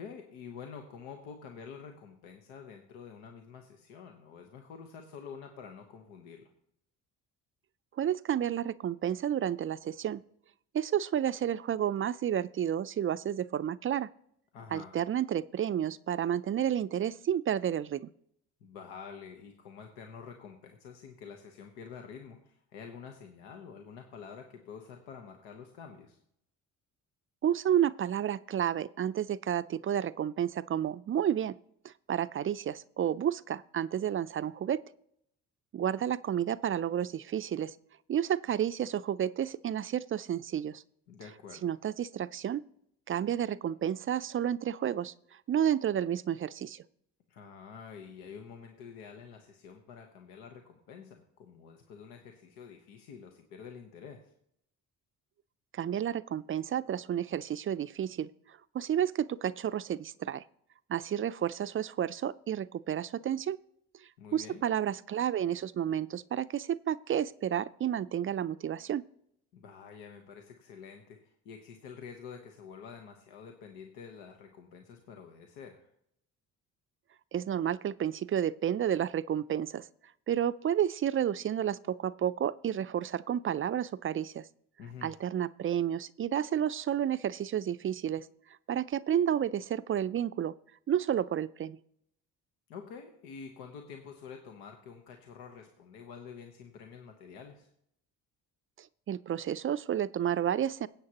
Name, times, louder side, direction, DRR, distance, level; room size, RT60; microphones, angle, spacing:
voice 1, 0.0-6.5 14.5-15.0 18.6-26.2 41.1-41.7 47.3-54.3 64.2-64.6 69.5-75.9 84.8-85.1 92.7-97.7, left 6 dB, 85° left, 4 dB, 1.1 m, -48 dB
voice 2, 8.0-10.2 10.7-14.1 14.7-18.1 27.4-31.6 31.8-34.8 35.7-37.7 38.1-40.8 41.6-42.6 43.1-45.1 45.5-46.8 55.7-60.4 60.9-63.6 64.3-69.0 77.3-79.9 80.3-84.5 85.0-88.3 88.7-90.5 90.9-91.8 98.8-100.9, right 10 dB, 35° right, 16 dB, 0.4 m, -31 dB
16.0 x 8.0 x 2.9 m, 0.72 s
supercardioid pair, 60°, 39 cm